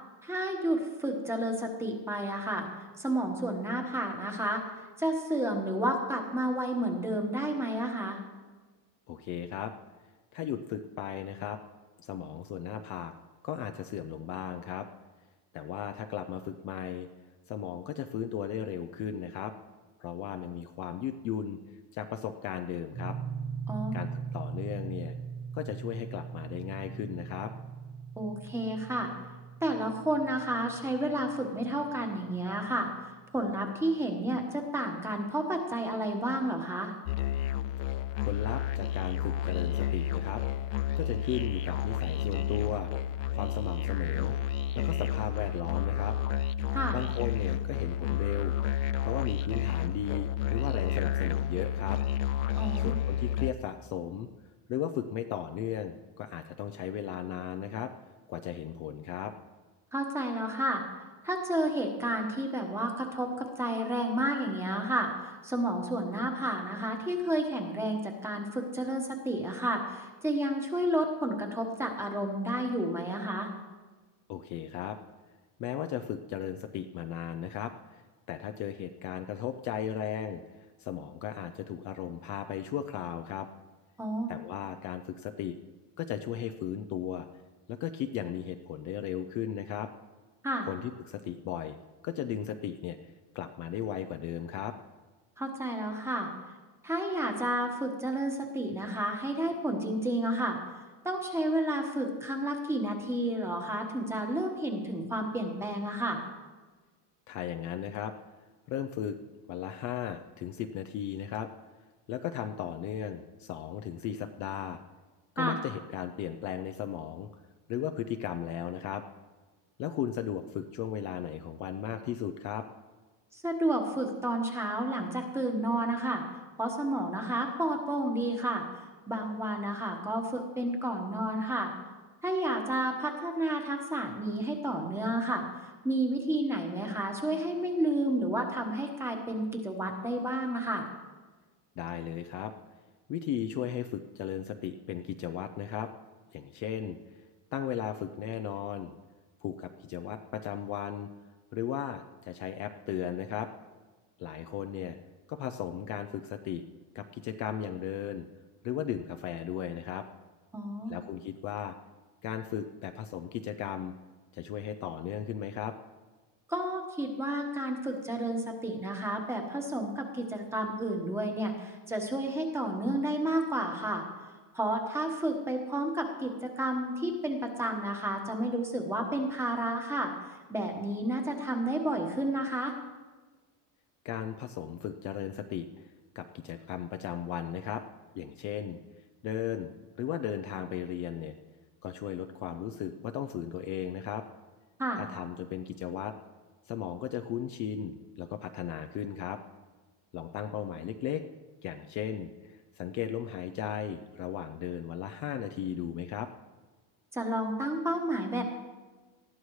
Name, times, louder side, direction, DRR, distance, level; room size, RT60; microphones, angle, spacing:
voice 1, 0.2-2.7 3.0-4.6 5.0-8.2 23.7-24.0 28.2-29.1 29.6-32.9 33.3-36.9 46.7-47.0 52.5-53.0 59.9-60.8 61.2-73.5 84.0-84.3 90.4-90.7 95.4-96.3 96.8-100.6 101.0-106.2 115.4-115.6 123.3-126.2 126.6-128.6 129.1-131.7 132.2-140.9 160.5-160.9 166.5-174.0 174.5-182.7 194.8-195.0 207.1-208.4, right 1 dB, 5° right, 3 dB, 1.2 m, -31 dB
voice 2, 9.1-9.7 10.3-11.6 12.0-13.1 13.4-14.9 15.5-17.1 17.5-19.5 20.0-23.2 23.9-25.2 25.5-27.5 38.2-40.4 41.0-42.9 43.3-44.4 44.7-46.2 46.9-48.6 49.0-52.0 52.8-54.3 54.7-57.9 58.3-59.3 74.3-75.0 75.6-78.0 78.3-83.5 84.3-85.6 86.0-87.3 87.7-89.9 90.7-91.8 92.0-94.7 107.3-108.1 108.7-109.2 109.5-111.5 112.1-114.8 115.4-117.3 117.7-119.0 119.8-122.7 141.8-142.5 143.1-145.9 146.3-147.2 147.5-148.9 149.4-151.1 151.5-153.5 154.2-155.0 155.3-156.6 156.9-158.3 158.6-160.1 160.9-161.8 162.2-163.9 164.3-165.8 184.0-187.8 188.1-191.3 191.8-194.2 195.0-196.1 196.7-199.4 200.1-201.2 201.6-206.3, left 10 dB, 45° left, 7 dB, 0.5 m, -36 dB
sound 1, 22.9-33.1, right 6 dB, 40° right, 1.5 m, -40 dB
Musical instrument, 37.1-53.5, left 11 dB, 90° left, 0.6 m, -30 dB
19.5 x 14.0 x 3.2 m, 1.3 s
cardioid pair, 180°, 43 cm